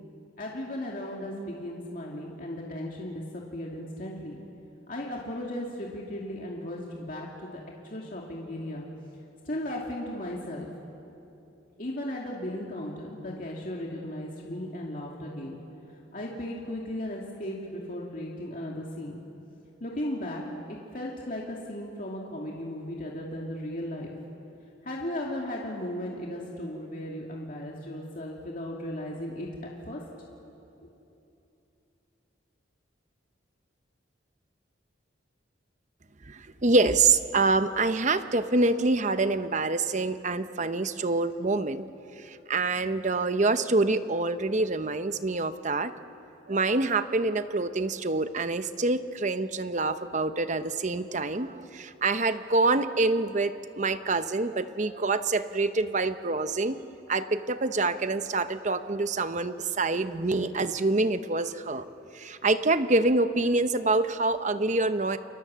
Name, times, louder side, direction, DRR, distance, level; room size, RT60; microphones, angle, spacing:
voice 1, 0.4-4.4 4.9-7.6 7.9-8.9 9.5-10.7 11.8-15.6 16.1-19.2 19.8-20.4 20.9-24.1 24.8-30.0, left 1 dB, 45° left, -2 dB, 2.5 m, -36 dB
voice 2, 36.3-41.9 42.2-45.9 46.5-56.8 57.1-61.8 62.1-65.2, right 3 dB, 40° right, 11 dB, 0.8 m, -26 dB
29.5 x 26.0 x 7.6 m, 2.9 s
head